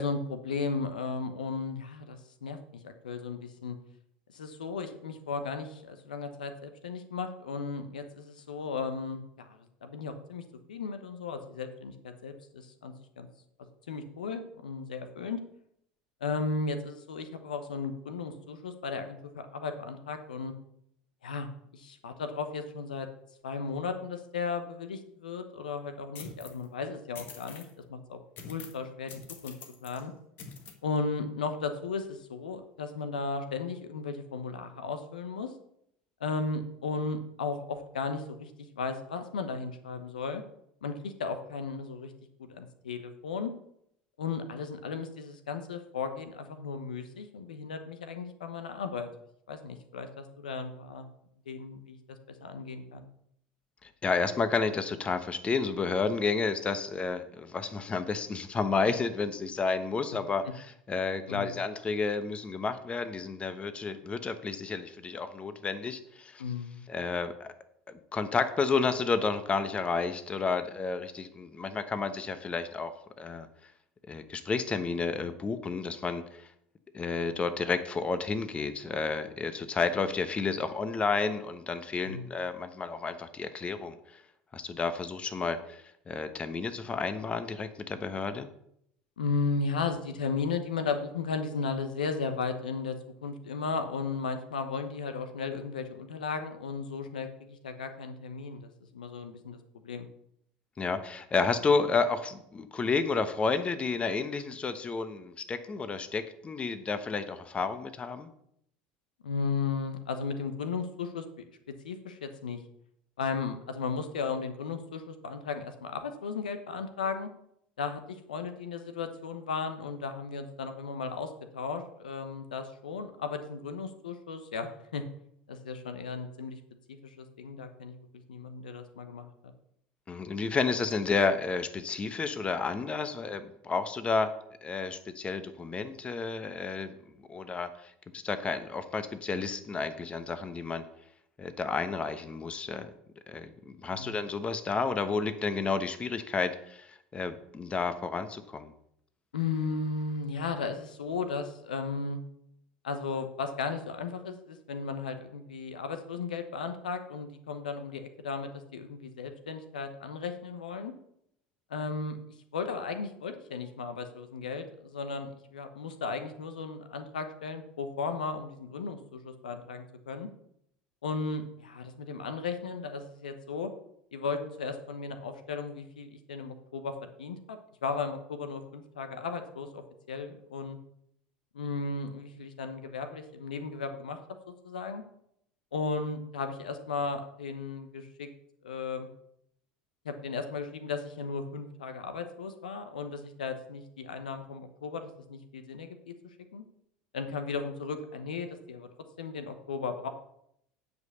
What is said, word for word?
So 'n Problem, ähm, und ja, das nervt mich aktuell so 'n bisschen. Es ist so, ich habe mich vor gar nicht allzu langer Zeit selbstständig gemacht und jetzt ist es so, ähm, ja, da bin ich auch ziemlich zufrieden mit und so. Also, die Selbstständigkeit selbst ist an sich ganz also, ziemlich cool und sehr erfüllend. Ähm, jetzt ist es so, ich habe aber auch so 'n Gründungszuschuss bei der Agentur für Arbeit beantragt und ja, ich warte da drauf jetzt schon seit zwei Monaten, dass der bewilligt wird oder halt auch nicht. Also, man weiß es ja auch gar nicht. Das macht's auch ultra schwer, die Zukunft zu planen. Und noch dazu ist es so, dass man da ständig irgendwelche Formulare ausfüllen muss, ähm, und auch oft gar nicht so richtig weiß, was man da hinschreiben soll. Man kriegt da auch keinen so richtig gut ans Telefon. Und alles in allem ist dieses ganze Vorgehen einfach nur müßig und behindert mich eigentlich bei meiner Arbeit. Ich weiß nicht, vielleicht hast du da 'n paar Ideen, wie ich das besser angehen kann? Ja, erst mal kann ich das total verstehen. So Behördengänge ist das, äh, was man am besten vermeidet, wenn's nicht sein muss. Aber, Mhm. äh, klar, Mhm. diese Anträge müssen gemacht werden. Die sind ja wirtscha wirtschaftlich sicherlich für dich auch notwendig. Mhm. Äh, Kontaktpersonen hast du dort auch noch gar nicht erreicht oder, äh, richtig manchmal kann man sich ja vielleicht auch, äh, äh, Gesprächstermine, äh, buchen, dass man, äh, dort direkt vor Ort hingeht. Äh, äh, zurzeit läuft ja vieles auch online und dann fehlen, Mhm. äh, manchmal auch einfach die Erklärungen. Hast du da versucht, schon mal, äh, Termine zu vereinbaren direkt mit der Behörde? Hm, ja, also die Termine, die man da buchen kann, die sind alle sehr, sehr weit in der Zukunft immer und manchmal wollen die halt auch schnell irgendwelche Unterlagen und so schnell kriege ich da gar keinen Termin. Das ist immer so 'n bisschen das Problem. Ja. Äh, hast du, äh, auch F Kollegen oder Freunde, die in 'ner ähnlichen Situation stecken oder steckten, die da vielleicht auch Erfahrung mit haben? Hm, also mit dem Gründungszuschuss spe spezifisch jetzt nicht. Beim also man musste ja, um den Gründungszuschuss beantragen, erst mal Arbeitslosengeld beantragen. Da hatte ich Freunde, die in der Situation waren und da haben wir uns dann auch immer mal ausgetauscht, ähm, das schon. Aber diesen Gründungszuschuss, ja, das ist ja schon eher 'n ziemlich spezifisches Ding. Da kenne ich wirklich niemanden, der das mal gemacht hat. Mhm. Inwiefern ist das denn sehr, äh, spezifisch oder anders? Weil, äh, brauchst du da, äh, spezielle Dokumente, äh, oder gibt es da kein oftmals gibt's ja Listen eigentlich an Sachen, die man, äh, da einreichen muss. Äh, äh, hast du Mhm. denn so was da oder wo liegt denn genau die Schwierigkeit, äh, da voranzukommen? Hm, ja, da ist es so, dass, ähm also, was gar nicht so einfach ist, ist, wenn man halt irgendwie Arbeitslosengeld beantragt und die kommen dann um die Ecke damit, dass die irgendwie Selbstständigkeit anrechnen wollen. Ähm, ich wollte aber eigentlich wollte ich ja nicht mal Arbeitslosengeld, sondern ich, ja, musste eigentlich nur so 'n Antrag stellen pro forma, um diesen Gründungszuschuss beantragen zu können. Und ja, das mit dem Anrechnen, da ist es jetzt so, die wollten zuerst von mir 'ne Aufstellung, wie viel ich denn im Oktober verdient habe. Ich war aber im Oktober nur fünf Tage arbeitslos offiziell und, hm, wie viel ich dann gewerblich im Nebengewerbe gemacht habe sozusagen. Und da habe ich erst mal denen geschickt, ähm ich habe denen erst mal geschrieben, dass ich ja nur fünf Tage arbeitslos war und dass ich da jetzt nicht die Einnahmen vom Oktober dass das nicht viel Sinn ergibt, die zu schicken. Dann kam wiederum zurück: „Ah ne, dass die aber trotzdem den Oktober brau“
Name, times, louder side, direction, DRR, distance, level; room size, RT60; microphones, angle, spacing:
voice 1, 0.0-3.8 4.3-10.4 10.7-13.3 13.9-15.4 16.2-20.5 21.2-23.1 23.4-29.5 29.8-30.1 30.8-35.5 36.2-38.5 38.8-40.4 40.8-42.1 42.4-43.5 44.2-49.1 49.5-51.1 51.5-53.1 61.3-61.6 66.4-66.9 82.0-82.3 89.2-99.6 99.8-100.1 109.2-111.2 111.7-112.6 113.2-117.3 117.8-125.0 125.5-126.6 126.9-128.0 128.3-129.5 143.9-144.1 149.3-152.2 152.8-160.9 161.7-162.2 162.5-170.3 171.0-173.7 174.1-180.8 181.5-184.2 184.5-185.0 185.7-188.3 188.6-189.1 190.0-196.1 196.5-196.6 197.1-198.9 199.2-200.1, left 4 dB, 80° left, 9 dB, 0.9 m, -35 dB
sound 1, 26.2-26.6 27.2-27.7 28.4-28.8 29.1-30.0 30.4-30.7, left 5 dB, 50° left, 1.7 m, -45 dB
voice 2, 53.8-66.4 66.9-67.5 67.9-73.5 74.1-76.5 76.9-84.2 84.5-88.5 100.8-108.3 130.1-134.3 134.6-136.9 137.3-140.8 141.4-142.9 143.3-143.5 143.8-148.7, left 4 dB, 25° left, 11 dB, 1.1 m, -31 dB
9.5 x 5.3 x 6.6 m, 0.73 s
hypercardioid pair, 70°, 4 cm